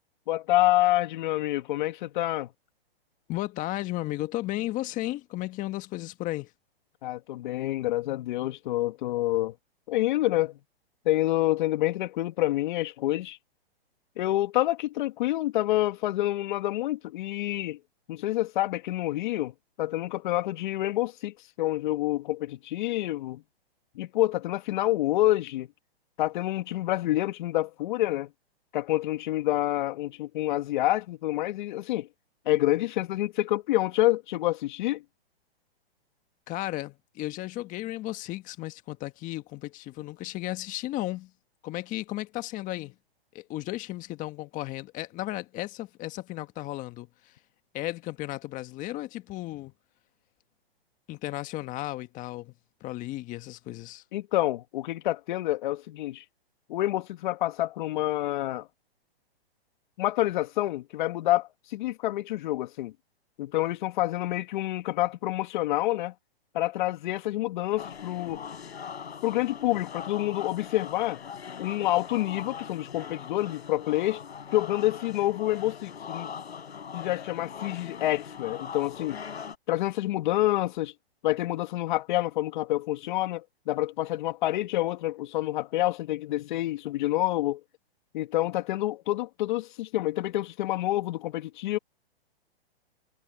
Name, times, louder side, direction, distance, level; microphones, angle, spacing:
voice 1, 0.3-2.5 7.0-9.5 9.9-10.6 11.1-13.4 14.2-17.8 18.1-19.5 19.8-23.4 24.0-25.7 26.2-28.3 28.7-32.1 32.5-35.0 54.1-56.2 56.7-58.7 60.0-62.9 63.4-66.1 66.5-68.4 69.2-71.2 71.6-74.2 74.5-76.3 76.9-79.2 79.7-80.9 81.2-87.6 88.1-91.8, left 16 dB, 50° left, 1.8 m, -27 dB
voice 2, 3.3-6.5 36.5-41.3 41.6-42.9 43.3-47.3 47.7-49.7 51.1-52.5 52.8-54.0, left 17 dB, 25° left, 1.5 m, -34 dB
sound 1, 67.8-79.6, left 7 dB, 85° left, 8.0 m, -41 dB
hypercardioid pair, 140°, 31 cm